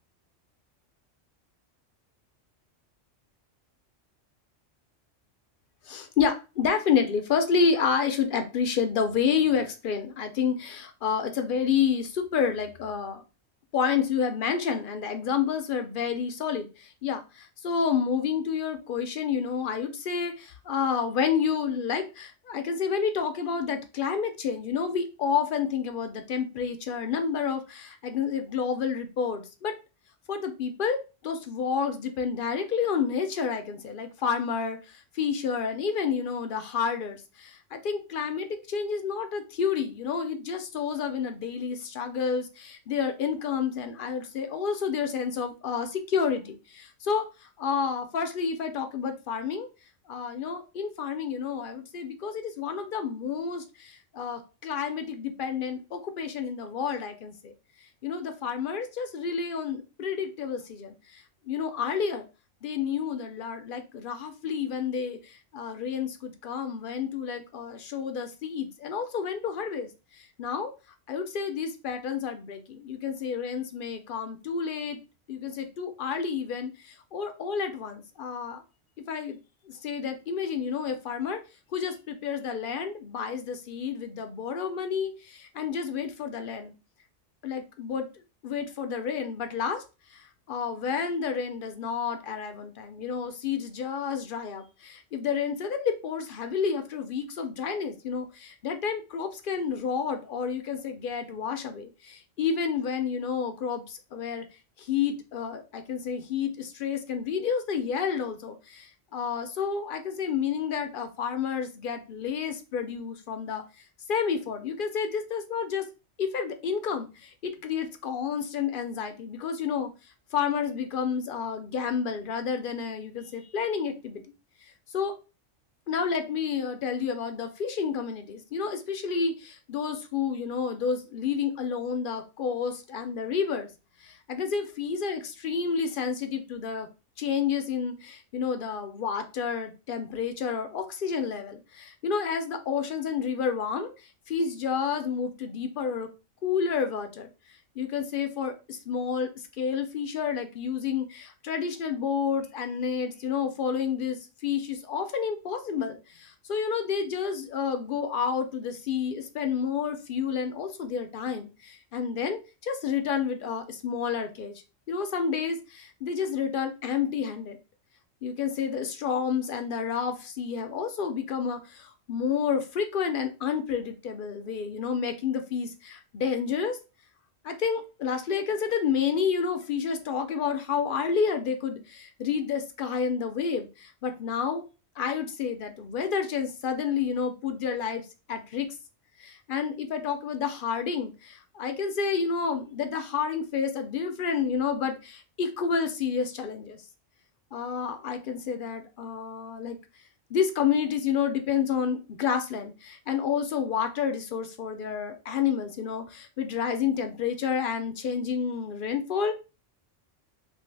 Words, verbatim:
Yeah, definitely. Firstly, I should appreciate the way you explain. I think uh, it's a very super like uh, points you have mentioned, and the examples were very solid. Yeah. So moving to your question, you know, I would say uh, when you like. I can say when we talk about that climate change, you know, we often think about the temperature, number of I can say global reports, but for the people, those works depend directly on nature. I can say like farmer, fisher, and even you know the herders. I think climatic change is not a theory, you know, it just shows up in a daily struggles, their incomes, and I would say also their sense of uh, security. So uh, firstly, if I talk about farming, uh, you know, in farming, you know, I would say because it is one of the most uh, climatic dependent occupation in the world, I can say, you know, the farmers just rely on predictable season. You know, earlier they knew the lar- like roughly when the uh, rains could come, when to like uh, show the seeds, and also when to harvest. Now I would say these patterns are breaking. You can say rains may come too late, you can say too early even, or all at once. uh, if I say that, imagine, you know, a farmer who just prepares the land, buys the seed with the borrow money, and just wait for the land, like but wait for the rain. But last, uh, when the rain does not arrive on time, you know, seeds just dry up. If the rain suddenly pours heavily after weeks of dryness, you know, that time crops can rot, or you can say get washed away. Even when, you know, crops where heat, uh, I can say heat stress can reduce the yield also. Uh, so I can say meaning that uh, farmers get less produce from the same effort. You can say this does not just affect the income, it creates constant anxiety, because you know farmers becomes a gamble rather than a, you can say, planning activity. So now let me uh, tell you about the fishing communities, you know, especially those who, you know, those living along the coast and the rivers. I can say fees are extremely sensitive to the changes in, you know, the water temperature or oxygen level. You know, as the oceans and river warm, fish just move to deeper or cooler water. You can say for small scale fisher, like using traditional boats and nets, you know, following this fish is often impossible. So you know they just uh, go out to the sea, spend more fuel and also their time, and then just return with a smaller cage. You know, some days they just return empty handed. You can say the storms and the rough sea have also become a more frequent and unpredictable way, you know, making the fish dangerous. I think lastly I can say that many, you know, fishers talk about how earlier they could read the sky and the wave, but now I would say that weather change suddenly, you know, put their lives at risk. And if I talk about the harding, I can say, you know, that the harding face a different, you know, but equal serious challenges. uh, I can say that uh, like these communities, you know, depends on grassland and also water resource for their animals, you know, with rising temperature and changing rainfall.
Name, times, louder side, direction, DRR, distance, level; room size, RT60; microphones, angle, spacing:
voice 1, 5.8-13.2 13.7-29.8 30.3-49.7 50.1-57.5 57.8-62.3 62.6-70.7 71.1-75.0 75.3-78.6 79.1-79.4 79.7-81.4 81.7-86.7 87.4-88.1 88.4-89.8 90.1-104.5 104.8-113.8 114.1-115.9 116.2-119.9 120.3-124.2 124.6-125.2 125.9-133.7 134.0-136.9 137.2-146.1 146.4-147.3 147.8-164.6 164.9-167.6 168.2-176.8 177.4-184.6 185.0-188.7 189.2-196.8 197.5-199.8 200.3-209.3, left 6 dB, 60° left, 7 dB, 0.6 m, -30 dB
2.7 x 2.6 x 3.2 m, 0.30 s
omnidirectional pair, 1.2 m